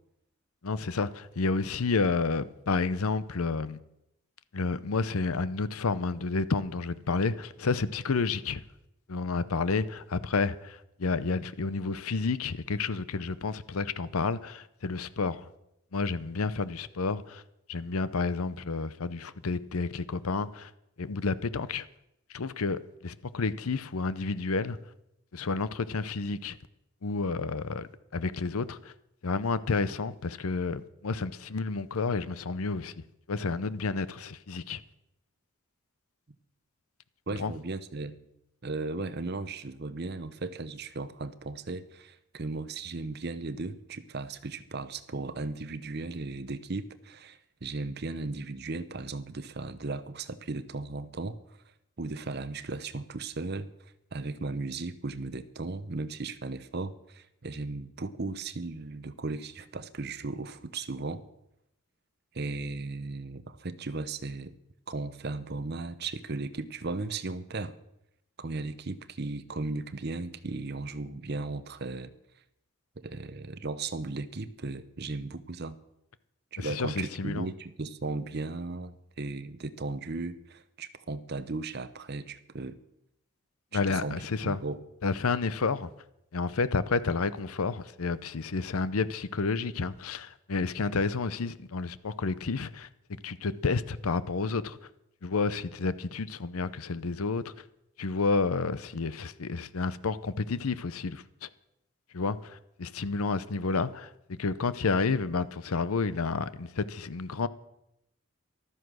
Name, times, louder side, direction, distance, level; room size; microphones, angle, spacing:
voice 1, 0.6-3.8 4.5-8.6 9.1-15.5 15.9-17.4 17.7-20.7 21.0-21.9 22.3-24.8 25.3-26.6 27.0-28.9 29.2-32.9 33.3-34.8 37.4-37.5 76.6-77.5 83.7-84.6 85.0-85.9 86.3-92.9 93.2-94.8 95.2-97.5 98.0-101.5 102.1-107.5, left 4 dB, 80° left, 0.7 m, -30 dB
voice 2, 37.3-38.2 38.6-51.4 52.0-61.2 62.3-64.5 64.9-67.7 68.4-72.1 73.0-75.8 76.5-82.8 83.7-84.8, right 3 dB, 50° right, 0.8 m, -36 dB
14.5 x 12.5 x 6.2 m
head